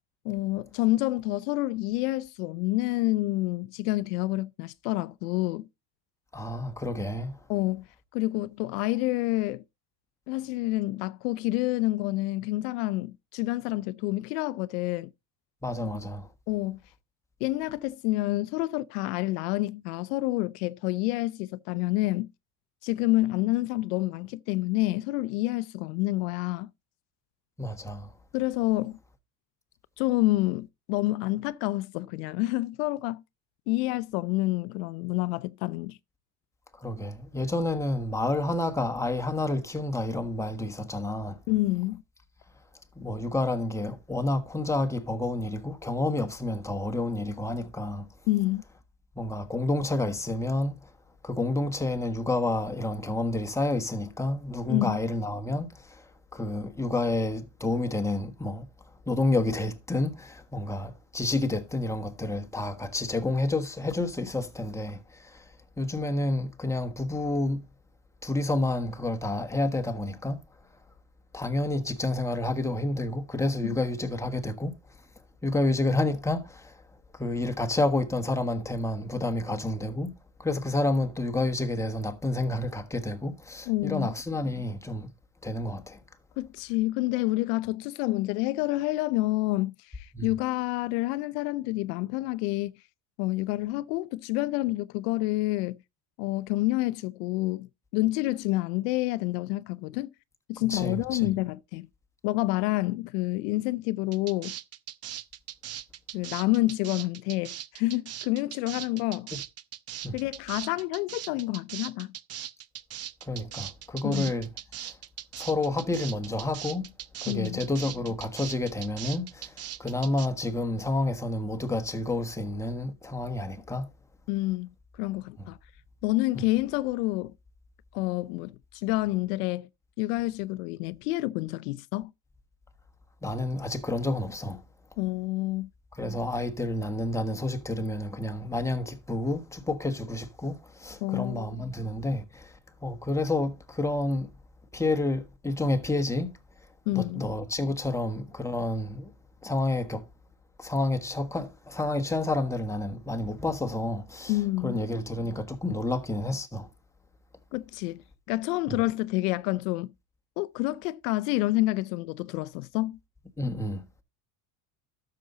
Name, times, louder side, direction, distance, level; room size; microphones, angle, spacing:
voice 1, 0.2-5.7 7.5-7.9 8.1-9.6 10.3-15.1 15.8-15.9 16.5-16.8 17.4-22.3 22.8-26.7 28.3-29.0 30.0-33.2 33.7-36.0 41.5-42.0 48.3-48.6 54.7-55.0 73.6-73.8 83.7-84.1 86.4-92.7 93.2-95.8 96.2-100.1 100.5-101.9 102.2-104.5 106.1-109.3 110.1-112.1 114.0-114.3 117.3-117.6 124.3-125.6 126.0-127.3 127.9-129.7 130.0-132.1 135.0-135.7 141.0-141.6 146.9-147.3 154.3-154.8 157.5-158.0 158.3-159.9 160.4-163.0, left 19 dB, 80° left, 0.7 m, -28 dB
voice 2, 6.3-7.4 15.6-16.3 27.6-28.1 36.7-41.4 42.9-48.1 49.1-50.9 51.2-58.6 59.1-67.7 68.2-70.4 71.3-74.7 75.4-76.8 77.1-80.1 80.4-85.1 85.4-86.0 90.1-90.3 100.7-101.3 109.3-109.4 110.0-110.2 113.2-114.5 114.7-115.0 115.4-116.9 117.2-123.9 125.4-125.5 126.3-126.4 133.2-134.6 135.9-144.3 144.7-146.3 146.9-149.1 149.4-150.1 150.6-156.7 158.7-158.8 163.4-163.8, left 2 dB, 5° left, 1.4 m, -29 dB
sound 1, 104.1-120.3, right 11 dB, 35° right, 0.7 m, -39 dB
12.0 x 6.9 x 3.9 m
supercardioid pair, 115°, 46 cm